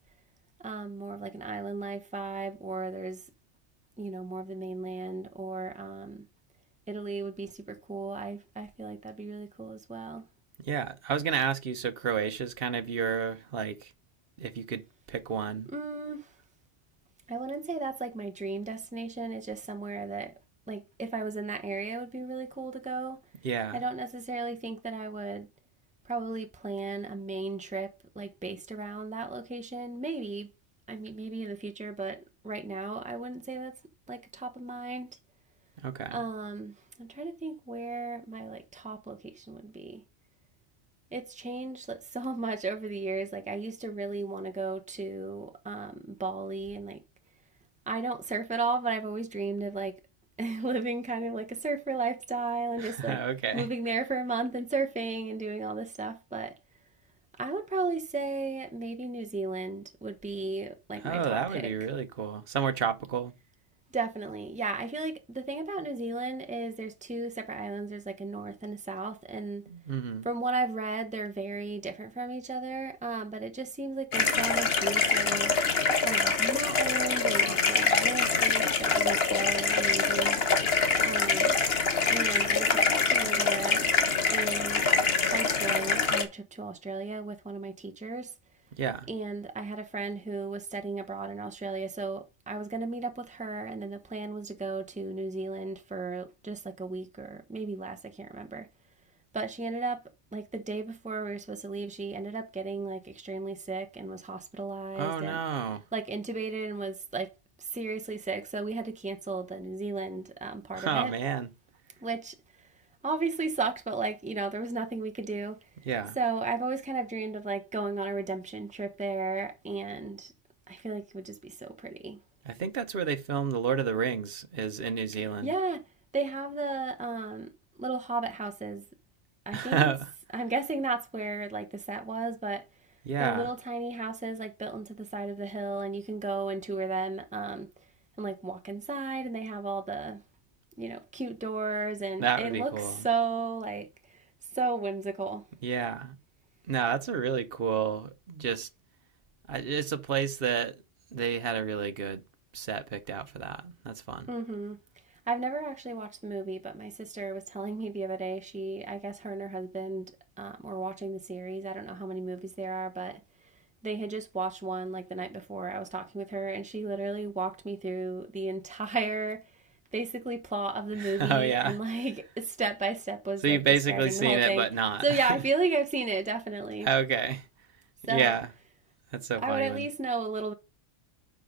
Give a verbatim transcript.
um, more of like an island life vibe, or there's, you know, more of the mainland, or um, Italy would be super cool. I, I feel like that'd be really cool as well. Yeah, I was going to ask you, so Croatia's kind of your, like, if you could pick one. Mm, I wouldn't say that's like my dream destination. It's just somewhere that, like, if I was in that area, it would be really cool to go. Yeah. I don't necessarily think that I would probably plan a main trip, like, based around that location. Maybe, I mean, maybe in the future, but right now, I wouldn't say that's, like, top of mind. Okay. Um, I'm trying to think where my, like, top location would be. It's changed so much over the years. Like, I used to really want to go to um, Bali, and, like, I don't surf at all, but I've always dreamed of, like, living kind of like a surfer lifestyle and just like okay. moving there for a month and surfing and doing all this stuff. But I would probably say maybe New Zealand would be like my oh, top that would pick. Be really cool. Somewhere tropical. Definitely. Yeah, I feel like the thing about New Zealand is there's two separate islands. There's like a north and a south, and mm-hmm. from what I've read, they're very different from each other. Um, but it just seems like there's so much beautiful mountains and a trip to Australia with one of my teachers. Yeah. And I had a friend who was studying abroad in Australia, so I was going to meet up with her, and then the plan was to go to New Zealand for just like a week or maybe less, I can't remember. But she ended up, like the day before we were supposed to leave, she ended up getting like extremely sick and was hospitalized. Oh, and, no. Like intubated and was like seriously sick, so we had to cancel the New Zealand um, part of oh, it. Oh, man. Which obviously sucked, but like, you know, there was nothing we could do. Yeah. So I've always kind of dreamed of like going on a redemption trip there, and I feel like it would just be so pretty. I think that's where they filmed The Lord of the Rings, is in New Zealand. Yeah. They have the um, little hobbit houses. I think it's, I'm guessing that's where like the set was, but yeah, the little tiny houses like built into the side of the hill, and you can go and tour them um, and like walk inside, and they have all the, you know, cute doors, and it looks cool. so like so whimsical. Yeah. No, that's a really cool, just, it's a place that they had a really good set picked out for that. That's fun. Mm-hmm. I've never actually watched the movie, but my sister was telling me the other day, she, I guess her and her husband um, were watching the series. I don't know how many movies there are, but they had just watched one like the night before I was talking with her, and she literally walked me through the entire basically plot of the movie. Oh, yeah. And like step by step was so like, you've basically seen it, thing. But not. So yeah, I feel like I've seen it, definitely. Okay. So yeah. That's so funny. I would at least know a little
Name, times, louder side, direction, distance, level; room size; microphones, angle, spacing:
voice 1, 0.6-3.3 4.0-6.2 6.9-10.2 15.7-16.3 17.3-20.3 20.7-23.2 23.7-25.5 26.0-30.5 30.9-33.8 34.1-35.2 36.1-40.0 41.1-47.0 47.9-50.0 50.4-53.2 53.5-56.6 57.4-61.7 63.9-69.6 70.2-75.5 76.0-80.4 81.0-81.6 82.1-83.9 84.3-84.9 85.2-88.3 89.1-98.7 99.3-100.0 100.3-105.4 105.9-107.3 107.6-111.1 112.0-112.7 113.0-115.7 116.2-120.3 120.7-122.2 125.4-125.8 126.1-127.5 127.8-128.8 129.5-129.9 130.3-132.6 133.2-137.7 138.2-140.2 140.8-144.3 144.5-145.4 154.3-154.8 155.1-160.1 160.4-163.5 163.8-169.6 169.9-173.6 173.9-174.7 175.0-176.9 178.1-178.4 179.4-180.5, right 3 dB, 5° right, 0.9 m, -34 dB
voice 2, 10.6-13.9 14.4-14.8 15.1-15.7 23.4-23.8 35.8-36.2 52.8-53.7 61.0-63.3 69.7-70.3 88.8-89.1 105.0-105.8 110.7-111.5 115.9-116.2 122.4-125.5 129.5-130.0 133.1-133.5 142.2-142.9 145.6-146.2 146.7-148.7 149.5-150.7 151.1-152.2 152.5-154.3 171.0-171.8 173.4-175.2 176.8-177.4 178.1-178.5 179.1-179.9, right 7 dB, 55° right, 1.1 m, -30 dB
sound 1, 74.1-86.2, left 4 dB, 60° left, 1.5 m, -25 dB
7.5 x 5.1 x 5.1 m
omnidirectional pair, 1.2 m